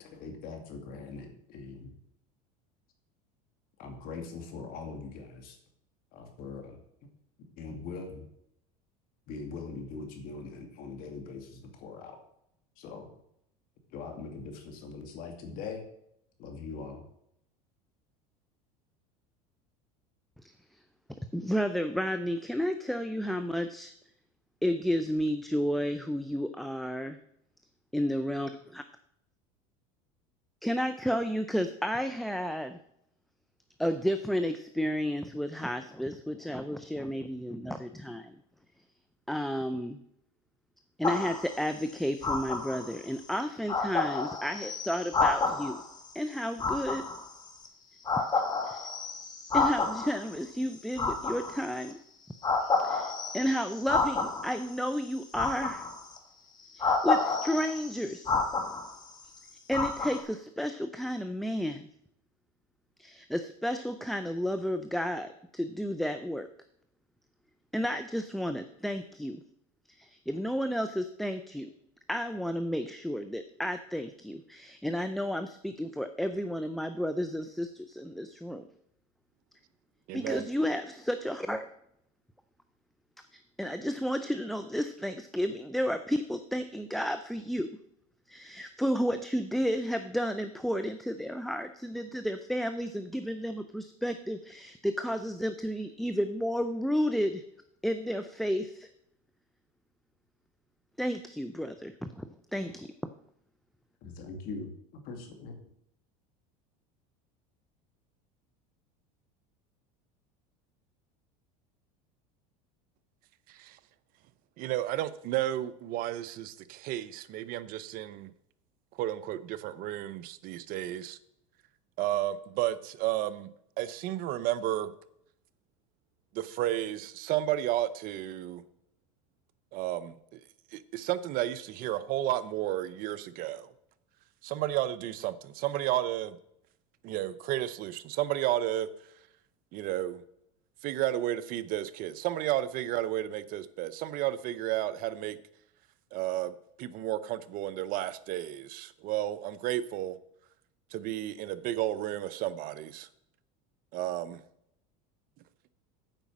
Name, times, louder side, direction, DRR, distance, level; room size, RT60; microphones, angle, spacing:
voice 1, 0.0-1.9 3.8-5.6 6.1-6.8 7.6-8.3 9.3-12.2 12.8-13.1 13.9-15.8 16.4-17.0 104.0-105.5, left 4 dB, 55° left, 4 dB, 2.3 m, -42 dB
voice 2, 21.3-23.9 24.6-27.2 27.9-28.5 28.7-28.8 30.6-32.8 33.8-38.4 39.3-40.0 41.0-45.8 46.1-47.0 48.2-48.3 48.6-48.9 49.5-52.0 52.8-55.9 56.8-58.4 59.7-61.9 63.0-66.5 67.7-69.4 70.0-71.7 72.1-78.6 80.1-81.7 83.3-87.7 88.3-97.4 97.8-98.9 101.0-102.3 102.5-102.9, equal, ahead, 8 dB, 0.5 m, -32 dB
sound 1, 41.0-41.6 42.2-43.0 43.4-43.5 43.7-45.9 46.6-47.7 48.0-50.2 50.9-51.8 52.4-54.6 55.3-56.2 56.8-59.1 59.7-60.2, left 4 dB, 25° left, 1.7 m, -30 dB
voice 3, 80.1-80.4 113.5-113.8 114.6-118.3 118.9-121.2 122.0-123.5 123.8-124.9 126.3-128.6 129.7-130.4 130.7-133.7 134.4-136.4 137.0-138.9 139.7-140.2 140.8-145.4 146.1-150.2 150.9-153.1 153.9-154.4, right 13 dB, 55° right, 14 dB, 0.7 m, -32 dB
9.0 x 5.1 x 7.4 m, 0.74 s
supercardioid pair, 115°, 18 cm